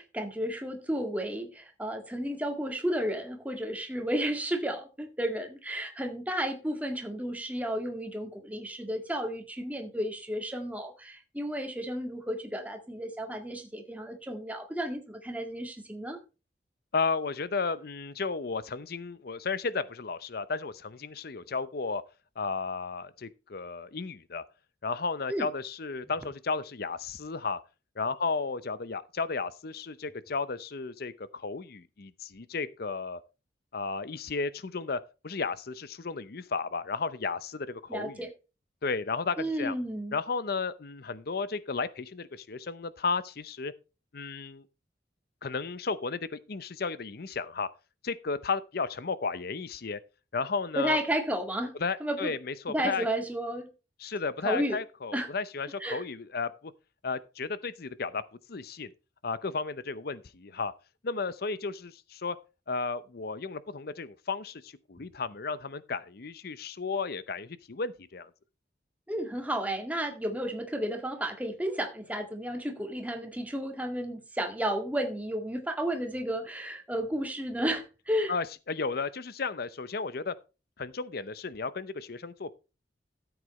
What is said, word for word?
感觉说作为，呃，曾经教过书的人，或者是为人师表的人，很大一部分程度是要用一种鼓励式的教育去面对学生哦。因为学生如何去表达自己的想法，这件事情也非常的重要，不知道你怎么看待这件事情呢？呃，我觉得，嗯，就我曾经，我虽然现在不是老师啊，但是我曾经是有教过啊、呃这个英语的。然后呢，教嗯，的是当时候是教的是雅思哈。然后教的雅教的雅思是这个教的是这个口语以及这个呃一些初中的不是雅思是初中的语法吧，然后是雅思的这个口语。了解，对，然后大概是这样。然嗯，后呢，嗯，很多这个来培训的这个学生呢，他其实嗯，可能受国内这个应试教育的影响哈，这个他比较沉默寡言一些。然后呢，不太爱开口吗？不太他们不对，没错，不不太喜太爱欢说是的，不太爱开口语，口，不太喜欢说口语，呃，不呃，觉得对自己的表达不自信啊、各方面的这个问题哈。那么所以就是说，呃，我用了不同的这种方式去鼓励他们，让他们敢于去说，也敢于去提问题这样子。嗯，很好哎，那有没有什么特别的方法可以分享一下，怎么样去鼓励他们提出他们想要问你勇于发问的这个，呃，故事呢？啊，呃有的，就是这样的。首先我觉得很重点的是你要跟这个学生做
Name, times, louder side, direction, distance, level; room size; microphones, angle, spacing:
voice 1, 0.0-16.2 25.3-25.5 37.9-38.3 39.4-40.2 50.8-51.7 52.0-52.3 52.7-53.7 54.4-54.8 55.1-55.3 55.8-56.0 69.1-78.3, right 1 dB, 10° right, 1.8 m, -32 dB
voice 2, 16.9-22.0 22.4-24.4 24.8-27.6 28.0-33.2 33.7-38.3 38.8-39.7 40.1-43.7 44.1-44.6 45.4-47.7 48.0-50.0 50.3-51.0 51.8-53.1 54.0-56.7 57.0-58.2 58.5-58.9 59.2-60.7 61.0-62.4 62.7-68.3 78.3-80.3 80.8-82.6, left 4 dB, 60° left, 0.7 m, -33 dB
13.5 x 8.0 x 3.1 m
head